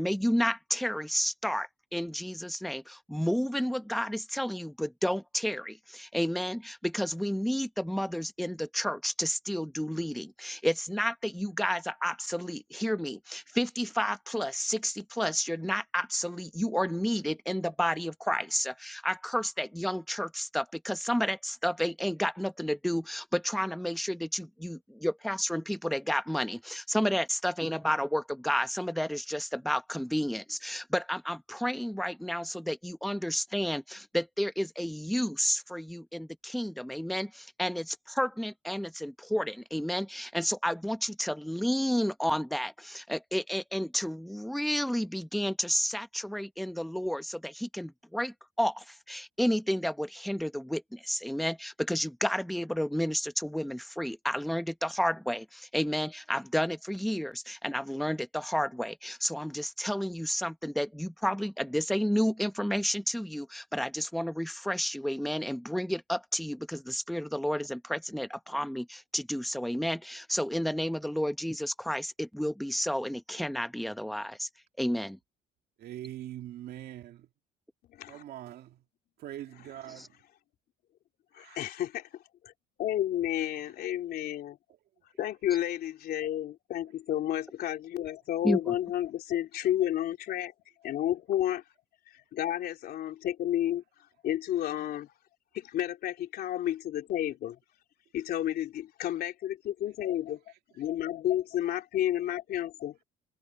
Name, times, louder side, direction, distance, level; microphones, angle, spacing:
voice 1, 0.0-74.5 74.8-75.2 80.0-80.1 88.4-88.7, equal, ahead, 0.8 m, -31 dB
voice 2, 75.8-77.3 78.1-78.8 79.2-80.2 81.3-81.7, right 12 dB, 70° right, 2.5 m, -43 dB
voice 3, 77.9-78.2 81.3-82.5 82.8-84.6 85.2-90.5 90.8-91.6 92.1-93.8 94.2-95.1 95.5-97.6 98.1-100.4 100.7-103.0, left 12 dB, 65° left, 3.1 m, -31 dB
cardioid pair, 110°, 17 cm